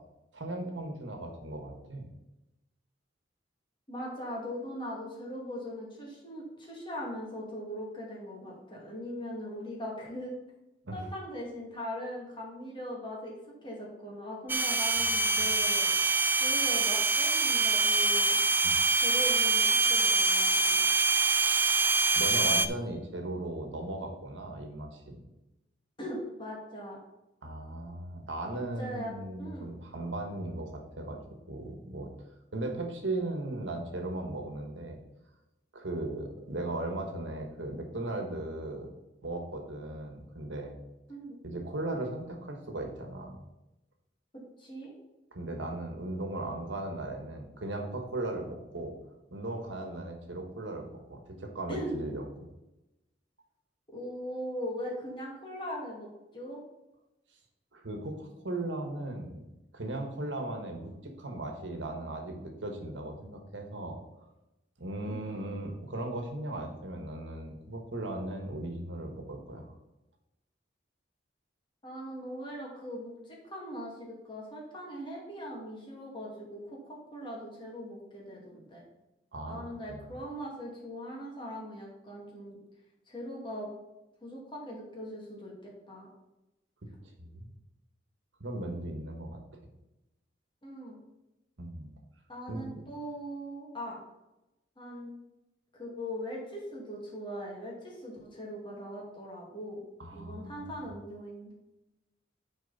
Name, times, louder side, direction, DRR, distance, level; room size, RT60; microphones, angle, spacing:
voice 1, 0.3-2.1 10.8-11.0 15.3-15.4 18.6-18.8 22.1-25.2 27.4-31.2 31.5-32.1 32.5-35.0 35.7-38.9 39.2-40.7 41.4-43.4 45.3-48.9 49.3-52.5 57.7-59.4 59.7-64.0 64.8-69.7 79.3-79.6 79.9-80.1 87.2-87.5 88.4-89.4 91.6-91.9 92.5-92.8 100.0-100.9, right 2 dB, 80° right, 3 dB, 1.4 m, -37 dB
voice 2, 3.9-10.4 10.9-13.3 13.6-15.9 16.4-18.4 19.0-20.8 26.0-27.0 28.5-29.1 29.4-29.7 41.1-41.4 44.6-44.9 51.7-51.9 53.9-56.1 56.3-56.6 65.1-65.2 71.8-78.8 79.5-82.6 83.1-83.7 84.2-86.1 90.6-91.0 92.3-94.0 94.8-95.1 95.7-99.8 100.1-101.5, equal, 25° left, -3 dB, 2.2 m, -40 dB
sound 1, 14.5-22.7, right 3 dB, 10° right, 0.3 m, -25 dB
10.5 x 4.6 x 4.1 m, 0.96 s
head